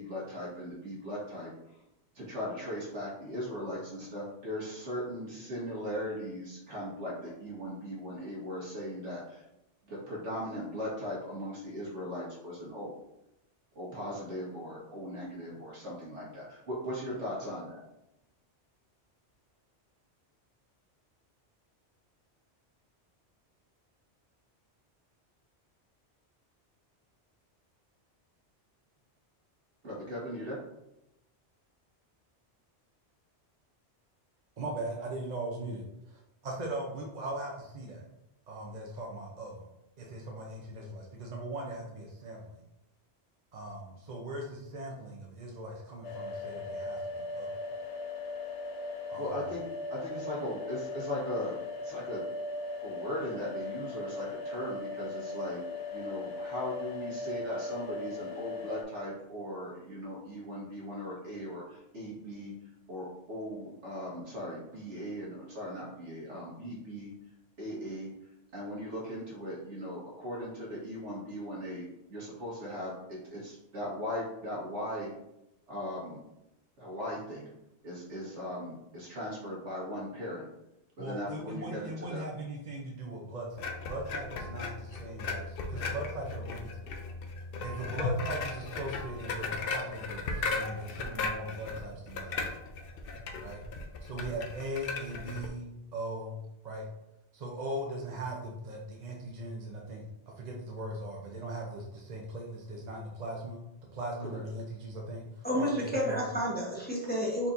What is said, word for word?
blood type and the B blood type to try to trace back the Israelites and stuff, there's certain similarities, kind of like the E one B one A, were saying that the predominant blood type amongst the Israelites was an O, O positive or O negative or something like that. What, what's your thoughts on that? Brother Kevin, you there? Oh, my bad. I didn't know I was muted. I said uh, we, I'll have to see that. Um, that it's talking about O, if it's talking about ancient Israelites, because number one, there has to be a sampling. Um, so where's the sampling of Israelites coming from to say that they have to be O? Um, well, I think I think it's like a it's, it's like a it's like a, a wording that they use, or it's like a term, because it's like, you know, how do we say that somebody's an O blood type, or, you know, E one B one or A or A B or O um sorry B A and sorry not B A um B B A A. And when you look into it, you know, according to the E one B one A, you're supposed to have it, it's that Y that Y um that Y thing is is um is transferred by one parent. But well, then after, it, when it, you get it wouldn't that, have anything to do with blood type. Blood type is not the same as because blood types are linked. If the blood type is associated with the family, then there should be more blood types together. Right? So we have A, A, B, O, right? So O doesn't have the, the, the antigens, and I think, I forget what the words are, but they don't have the, the same platelets that's not in the plasma. The plasma are the antigens, I think. Oh, Mister Kevin, I found out. She said it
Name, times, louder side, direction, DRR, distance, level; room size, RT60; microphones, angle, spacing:
voice 1, 0.0-1.8 2.2-9.4 9.9-12.9 13.7-17.8 29.8-30.6 49.2-49.6 49.9-51.6 51.8-52.2 52.8-55.6 55.9-62.5 62.9-67.1 67.6-68.1 68.5-75.2 75.7-76.2 76.8-77.5 77.8-80.4 81.0-82.3 104.2-104.4, equal, 85° right, -5 dB, 1.9 m, -38 dB
voice 2, 34.6-38.1 38.5-39.7 40.0-42.6 43.5-47.5 49.1-49.4 81.0-86.7 87.6-92.5 93.4-93.6 94.0-96.4 96.6-96.8 97.3-100.1 100.4-103.6 103.9-106.2, right 1 dB, 45° right, -2 dB, 0.7 m, -39 dB
sound 1, 46.0-58.8, left 3 dB, 85° left, 1.1 m, -38 dB
sound 2, 83.6-95.5, left 3 dB, 65° left, 0.7 m, -37 dB
voice 3, 105.4-107.5, equal, 10° left, -4 dB, 1.0 m, -30 dB
4.5 x 4.1 x 2.6 m, 0.87 s
omnidirectional pair, 1.2 m